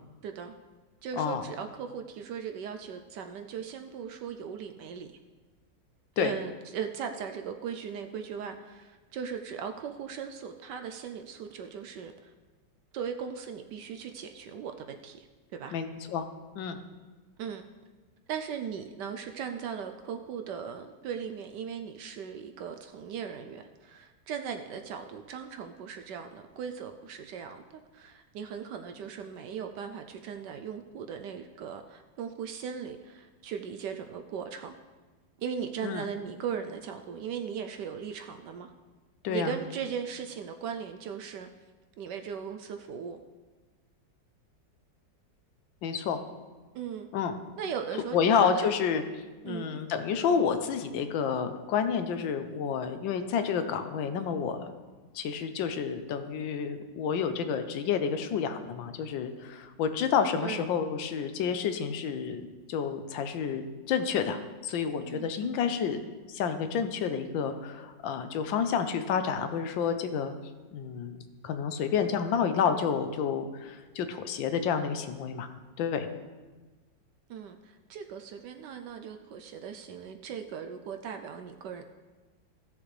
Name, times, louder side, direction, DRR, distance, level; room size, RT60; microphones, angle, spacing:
voice 1, 0.2-0.5 1.0-5.1 6.2-12.3 12.9-15.8 17.4-17.6 18.3-27.6 27.9-34.7 35.4-38.7 39.3-41.5 42.0-43.2 46.7-47.1 47.6-48.7 49.5-49.8 60.4-60.6 65.1-65.6 77.3-81.8, right 7 dB, 75° right, 6 dB, 1.1 m, -38 dB
voice 2, 15.7-16.3 16.5-16.8 35.8-36.0 39.2-39.6 45.8-46.2 47.1-47.3 48.1-54.7 55.1-66.0 66.3-70.3 70.7-75.5 75.8-76.1, left 7 dB, 90° left, 9 dB, 1.5 m, -29 dB
15.5 x 7.0 x 3.2 m, 1.3 s
omnidirectional pair, 2.0 m